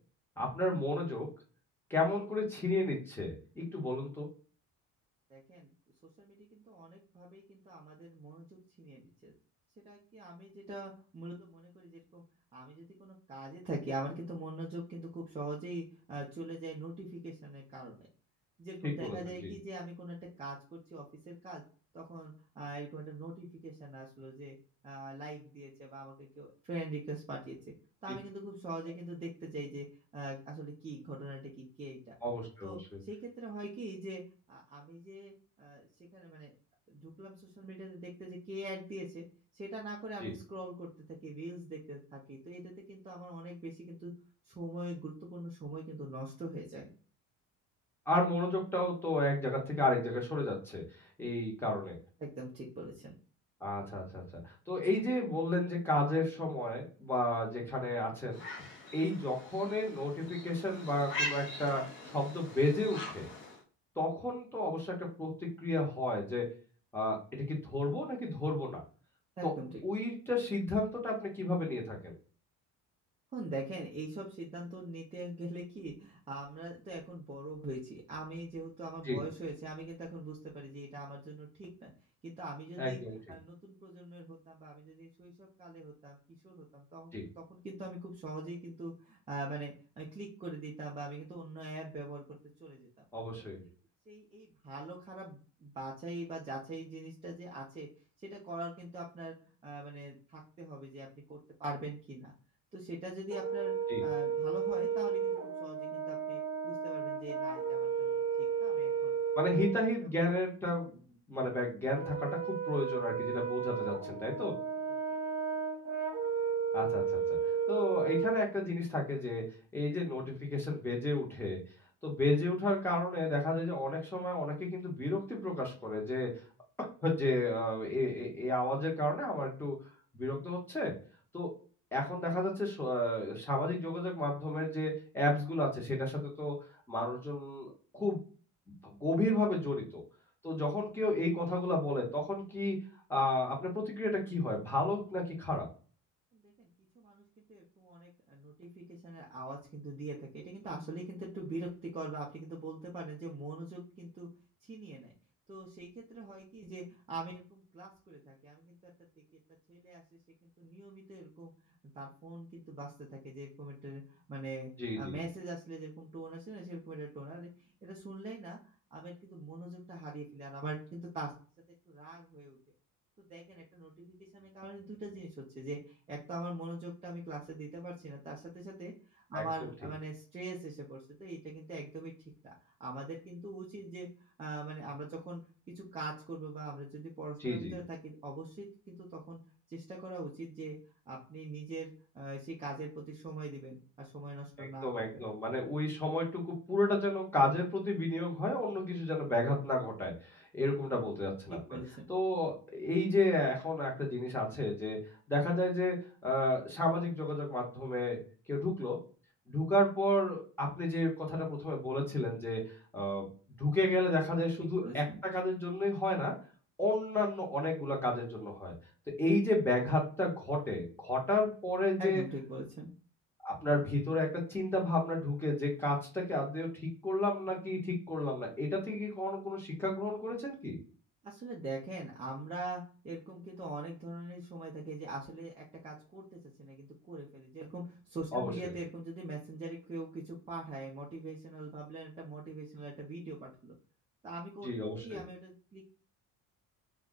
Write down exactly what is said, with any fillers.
আপনার মনোযোগ কেমন করে ছিনিয়ে নিচ্ছে একটু বলুন তো? দেখেন, সোশ্যাল মিডিয়া কিন্তু অনেকভাবেই কিন্তু আমাদের মনোযোগ ছিনিয়ে নিচ্ছে। সেটা কি আমি যেটা মূলত মনে করি যেরকম আমি যদি কোনো কাজে থাকি আমার কিন্তু মনোযোগ কিন্তু খুব সহজেই আ চলে যায় নোটিফিকেশনের কারণে। যেরকম ঠিক দেখা বলেছেন, যায় জি। কি যে আমি কোনো একটা কাজ করছি অফিসের কাজ, তখন আ এরকম একটা নোটিফিকেশন আসলো যে আ লাইক দিয়েছে বা আমাকে কেউ ফ্রেন্ড রিকোয়েস্ট পাঠিয়েছে। তো আমি ঠিক। কিন্তু খুব সহজে কিন্তু দেখতে চাই যে আ আসলে কি ঘটনাটা কি, কে এটা? অবশ্যই, তো অবশ্যই। সেই ক্ষেত্রে হয় কি যে আ আমি যে আ সেখানে মানে ঢুকলাম সোশ্যাল মিডিয়াতে দেখতে যে কে এড দিয়েছে, সেটা না করে জি। আমি স্ক্রল করতে থাকি, রিলস দেখতে থাকি। তো এটাতে কিন্তু আমার অনেক বেশি কিন্তু সময় গুরুত্বপূর্ণ সময় কিন্তু নষ্ট হয়ে যায়। আর মনোযোগটাও তো এক জায়গা থেকে আরেক জায়গায় সরে যাচ্ছে এই কারণে। একদম ঠিক বলেছেন। আচ্ছা, আচ্ছা, আচ্ছা। তো এই যে বললেন যে কাজের সময় বা যেখানে আছেন, এই যখনই নোটিফিকেশন বা কোনো একটা শব্দ বেজে উঠে, তখন তো অবশ্যই একটা প্রতিক্রিয়া হয় যে আ এটা কি ধরবো নাকি ধরবো না? তো একদম ঠিক। ওইটা সিদ্ধান্তটা আপনি কিভাবে নিয়ে থাকেন? এখন দেখেন এইসব সিদ্ধান্ত নিতে গেলে কি আমরা তো এখন বড় হয়েছি। আমি যেহেতু আমার জি, বয়স হয়েছে আমি কিন্তু এখন বুঝতে পারি যে এটা আমার জন্য ঠিক না। কিন্তু আমি যদি একদম আ ঠিক। নতুন প্রজন্মের হতাম বা আমি যদি শৈশবকালে হতাম, কিশোর হতাম তখন জি, তখন কিন্তু আমি খুব সহজেই কিন্তু আ মানে আ ক্লিক করে দিতাম বা আমি কিন্তু অন্য অ্যাপ ব্যবহার করতে চলে যেতাম। তো অবশ্যই। সেই সেই এই ভালো খারাপ বাছাই বা যাচাই জিনিসটা যে আছে সেটা করার কিন্তু আপনার আ মানে থাকতে হবে যে আপনি করতে পারবেন কিনা। তো সেটা যদি আপনার জি, আ ভালো হয় তাহলে কিন্তু খুব সহজেই কিন্তু আপনি বুঝতে পারবেন যে না এটা আমার জন্য ঠিক না। আমি এখন মানে আ হিতাহিত এটা জ্ঞানেরটা মানে ব্যা জ্ঞান থাকাটা খুব প্রয়োজন আরকি যেটা বোঝাতে চাচ্ছেন, তাই তো? একদম ঠিক বলেছেন। আচ্ছা, আচ্ছা, আচ্ছা। তো এইখানে একটা জিনিস থাকে যে, এই যে নোটিফিকেশন বেজে উঠে, তো বেজে ওঠার কারণে দেখা যায় যে অনেক সময় অনেকে কিন্তু বিরক্তি প্রকাশ করে যে, যে আ এ এ এই আওয়াজের কারণে আমার একটু বিরক্ত হচ্ছে। তো এখন দেখা যাচ্ছে স আ সামাজিক যোগাযোগ মাধ্যমের যে অ্যাপস গুলো আছে সেটার সাথে তো মানুষজন খুব ভ গভীরভাবে জড়িত। তো যখন কেউ এই কথাগুলা বলে তখন কি আ আপনার প্রতিক্রিয়াটা কি হয়? ভালো নাকি খারাপ? দেখেন কিছু মানুষ কিন্তু এরকম অনেক আ নোটিফিকেশনের আওয়াজ কিন্তু দিয়ে থাকে। এটা কিন্তু আসলেই কিন্তু একটু বিরক্তিকর বা আপনি কিন্তু বলতে পারেন যে মনোযোগ কিন্তু ছিনিয়ে নেয়। তো সেই ক্ষেত্রে হয় কি যে আমি এরকম ক্লাস করে থাকি। আমি কিন্তু একটা দেখি একটা ছেলে আসে সে কিন্তু নিয়মিত এরকম তার ফোন কিন্তু বাজতে থাকে যে এরকম একটা মানে জি, আ জি। মেসেজ আসলে যেরকম টোন আসে না সেরকম একটা টোন। আর এটা শুনলেই না আমার কিন্তু মনোযোগটা হারিয়ে ফেলি। আর আমার কিন্তু তার সাথে, সাথে একটু রাগ হয়ে ওঠে। তো দেখেন একটা নোটিফিকেশনের কারণে দুই টা জিনিস হচ্ছে যে এক তো আমার মনোযোগটা আমি ক্লাসে দিতে পারছি না। তার সাথে, সাথে আমার একদম আ ঠিক। মানে স্ট্রেস এসে পড়ছে। তো এইটা কিন্তু একদমই ঠিক না। আমাদের কিন্তু উচিত যে আ মানে আমরা যখন কিছু কাজ করব বা আমরা যদি জি, পড়াশোনার জি। ভিতরে থাকি অবশ্যই কিন্তু তখন চেষ্টা করা উচিত যে আপনি নিজের আ সেই কাজের প্রতি সময় দিবেন। আর সময় নষ্ট না একদম, করবেন। একদম। মানে ওই সময়টুকু পুরোটা যেন কাজের প্রতি বিনিয়োগ হয়, অন্য কিছু যেন ব্যাঘাত না ঘটায়। এরকমটা বলতে চাচ্ছেন ঠিক আপনি। বলেছেন। তো এই যে এখন একটা জিনিস আছে যে দেখা যায় যে আ সামাজিক যোগাযোগ মাধ্যমে কেউ ঢুকলো, ঢুকার পর আপনি যে কথাটা প্রথম এ বলেছিলেন যে আ ঢুকে গেলে দেখা যায় ঠিক শুধু বলেছেন। একটা কাজের জন্যই হয় না, অন্যান্য অনেকগুলা কাজের জন্য হয়। তো এই যে ব্যাঘাতটা ঘটে, ঘটার পরে যে একদম ঠিক বলেছেন। আপনার ভিতরে একটা চিন্তা ভাবনা ঢুকে যে কাজটা কি আদৌ ঠিক করলাম নাকি ঠিক করলাম না। এটা থেকে কি কখনো কোনো শিক্ষা গ্রহণ করেছেন কি? আসলে দেখেন, আমরা এরকম কিন্তু অনেক ধরনের সময় থাকে যে আসলে একটা কাজ করতে চাচ্ছি না কিন্তু করে ফেলি। যেরকম সোশ্যাল অবশ্যই। মিডিয়াতে এরকম যদি মেসেঞ্জারে কেউ কিছু পাঠায় মোটিভেশনাল ভাবলেন একটা মোটিভেশনাল একটা ভিডিও পাঠালো। তো আমি জি, করব কি অবশ্যই। আমি ওটা ক্লিক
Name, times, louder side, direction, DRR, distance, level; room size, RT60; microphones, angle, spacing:
voice 1, 0.4-1.3 1.9-4.3 18.8-19.2 19.4-19.5 32.2-32.8 40.2-40.3 48.1-50.8 51.2-52.0 53.6-58.4 58.9-63.3 64.0-65.3 65.6-66.4 66.9-68.8 69.4-69.5 69.8-72.1 79.0-79.2 82.8-83.2 87.1-87.2 93.1-93.6 103.9-104.0 109.4-110.9 111.3-114.5 116.7-117.4 117.7-119.4 119.7-121.6 122.0-126.3 126.8-129.7 130.1-130.9 131.3-131.5 131.9-136.5 136.9-137.7 137.9-138.2 138.8-140.0 140.4-142.8 143.1-145.7 164.8-165.2 179.3-179.4 187.4-187.8 194.6-201.6 202.1-205.0 205.3-206.0 206.2-208.2 208.5-209.0 209.5-213.3 213.6-216.3 216.8-218.7 219.2-222.2 223.4-230.8 238.3-238.7 244.6-245.2, left 1 dB, 5° left, -2 dB, 0.8 m, -32 dB
voice 2, 5.3-5.7 6.2-9.3 9.8-12.2 12.5-18.0 18.6-21.6 21.9-24.6 24.8-27.6 28.0-29.9 30.1-32.2 32.6-34.2 34.5-36.5 36.9-39.2 39.5-44.1 44.5-46.9 52.2-53.2 69.4-69.8 73.3-81.9 82.2-83.0 83.3-86.2 86.4-92.9 93.4-93.5 94.1-97.9 98.2-99.3 99.6-102.3 102.7-103.7 104.0-109.1 109.5-109.6 114.9-115.0 115.3-115.4 146.3-146.7 147.0-147.2 147.5-154.3 154.6-155.1 155.5-158.9 159.7-160.0 160.4-161.5 161.9-164.7 165.0-167.5 167.8-168.6 168.9-171.3 171.9-172.6 173.2-182.1 182.4-184.1 184.4-185.4 185.7-189.4 189.7-190.8 191.1-195.2 201.5-202.1 214.6-215.2 222.0-222.9 231.2-243.7 244.2-245.9, right 2 dB, 20° right, -2 dB, 0.4 m, -43 dB
sound 1, 58.3-63.6, left 1 dB, 35° left, 0.6 m, -42 dB
Brass instrument, 103.3-109.8 111.9-118.5, right 7 dB, 45° right, 0.9 m, -33 dB
2.4 x 2.1 x 3.6 m, 0.38 s
cardioid pair, 155°, 33 cm